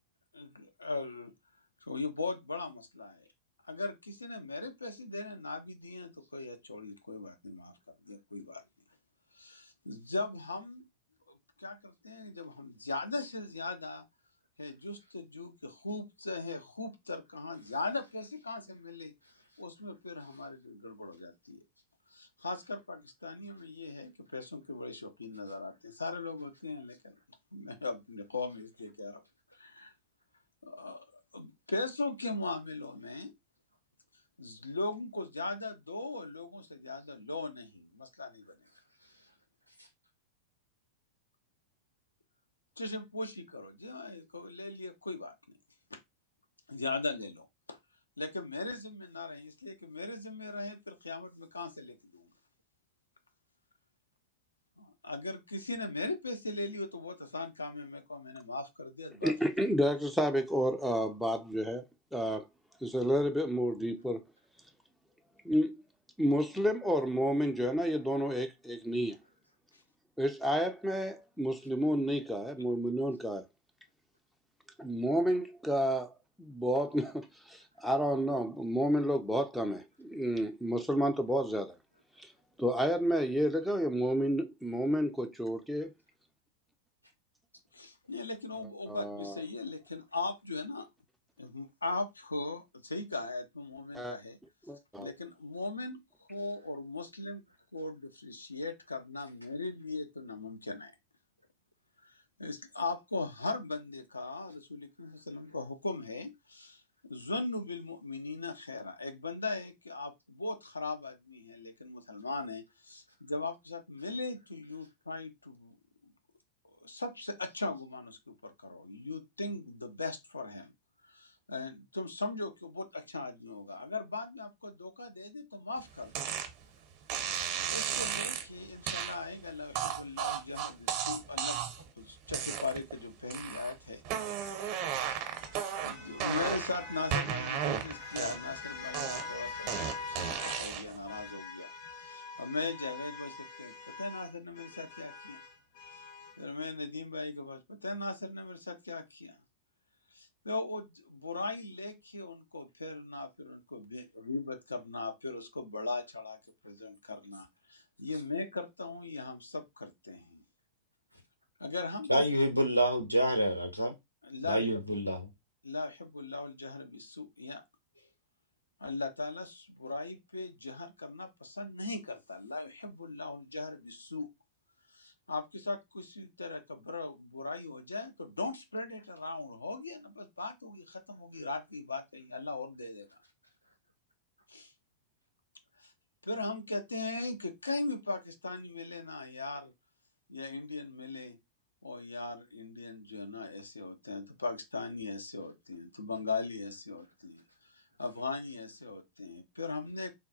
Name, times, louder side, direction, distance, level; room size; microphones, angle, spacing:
voice 1, 0.3-1.3 1.8-3.2 3.7-7.7 8.1-8.6 9.3-10.9 11.3-14.0 14.6-19.1 19.6-21.6 22.1-27.1 27.5-29.2 29.6-29.9 30.6-33.3 34.4-38.5 42.8-45.3 45.9-46.0 46.7-47.8 48.2-52.3 54.8-59.3 69.7-69.8 87.7-90.9 91.4-94.4 95.0-97.4 97.7-100.9 102.0-102.1 102.4-106.8 107.1-115.8 116.0-116.1 116.8-120.7 121.0-126.3 127.7-131.7 132.0-134.0 134.4-134.7 135.8-145.4 145.9-146.0 146.4-149.4 150.1-156.4 156.6-160.4 161.6-162.3 164.2-164.8 165.6-167.6 168.0-168.1 168.8-174.3 174.9-183.1 184.5-184.7 185.8-185.9 186.2-189.7 190.3-191.4 191.8-197.4 197.7-200.1, left 3 dB, 80° left, 0.5 m, -39 dB
voice 2, 59.2-61.8 62.1-62.4 62.8-64.2 65.4-65.8 66.2-69.2 70.2-73.4 74.8-76.1 76.4-81.8 82.2-82.3 82.6-85.9 88.9-89.4 93.9-94.2 94.7-95.1, equal, ahead, 0.3 m, -30 dB
sound 1, 126.1-126.5 127.1-128.5 128.9-129.1 129.7-131.9 132.3-132.9 133.3-133.7 134.0-136.8 137.1-138.6 138.9-141.0, right 9 dB, 40° right, 0.6 m, -34 dB
car horn, 134.1-140.7 141.1-146.4, left 4 dB, 55° left, 1.1 m, -45 dB
voice 3, 162.1-163.9 164.5-165.2, equal, 90° right, 0.3 m, -27 dB
3.4 x 2.2 x 2.6 m
figure-of-eight pair, 90°, 0 cm